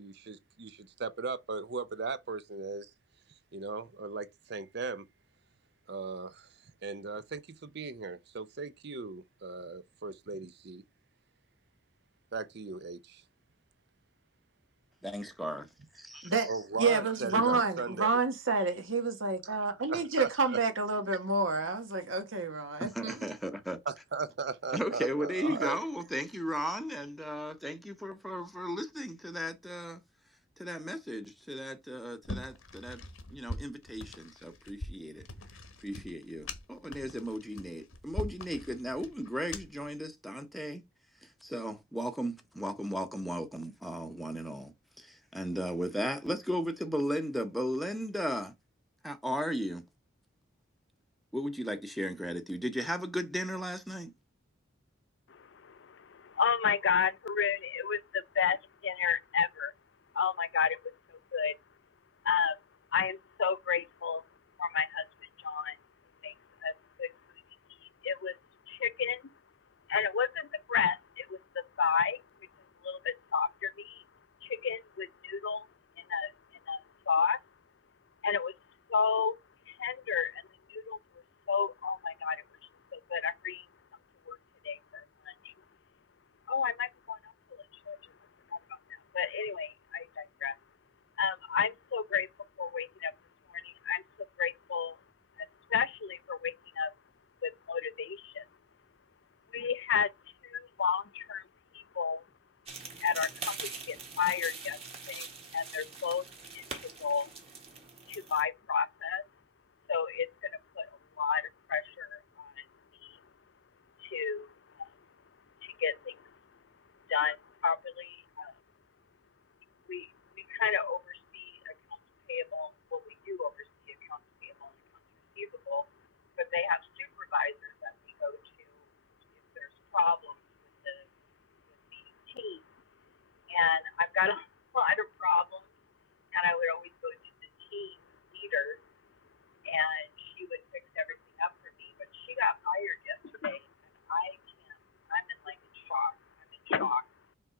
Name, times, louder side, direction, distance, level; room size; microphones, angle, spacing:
voice 1, 0.0-2.9 3.5-5.1 5.9-6.5 6.8-10.8 12.3-13.2 16.5-18.1 19.9-20.6 23.9-25.8, right 4 dB, 55° right, 0.6 m, -37 dB
voice 2, 15.0-15.7 16.0-16.3 17.4-17.5 22.8-23.8 24.7-30.0 30.6-33.0 33.3-35.3 35.8-40.8 41.2-48.5 49.0-49.8 51.3-54.1, equal, ahead, 0.8 m, -36 dB
voice 3, 16.8-23.3, right 3 dB, 70° right, 1.3 m, -29 dB
sound 1, 32.2-39.9, left 2 dB, 85° left, 1.3 m, -42 dB
voice 4, 55.3-59.7 60.1-60.9 61.3-61.6 62.2-62.6 62.9-64.2 64.6-65.1 65.4-65.8 66.2-66.3 66.6-66.7 67.0-67.1 68.0-68.4 68.7-69.2 69.9-72.2 72.8-74.0 74.4-75.7 76.1-76.3 76.7-76.8 77.1-77.4 78.2-78.5 78.9-79.4 79.7-80.4 80.7-81.0 81.5-82.4 82.9-83.6 84.3-84.4 84.6-85.5 86.5-87.2 87.5-88.0 88.5-88.8 89.1-90.6 91.2-92.3 92.6-93.1 93.5-94.0 94.4-95.0 95.4-96.9 97.4-98.4 99.5-100.1 100.4-101.4 101.7-102.2 103.0-104.8 105.1-105.3 105.5-106.2 106.5-106.6 107.0-107.3 108.1-109.2 109.9-110.5 110.8-110.9 111.2-112.6 113.0-113.1 114.0-114.5 114.8-114.9 115.6-116.1 117.1-117.4 117.6-118.5 119.9-120.1 120.4-121.7 122.3-123.5 124.1-124.7 125.4-125.8 126.4-127.9 128.2-128.4 129.6-130.3 130.8-131.0 131.9-132.0 132.4-132.6 133.5-134.5 134.7-135.6 136.3-137.2 137.7-138.0 138.3-138.8 139.6-140.6 141.0-141.5 141.8-143.6 144.1-144.4 145.1-146.1 146.7-147.0, left 6 dB, 60° left, 0.4 m, -32 dB
sound 2, 102.7-108.4, right 4 dB, 30° right, 1.6 m, -43 dB
5.4 x 3.6 x 5.6 m
head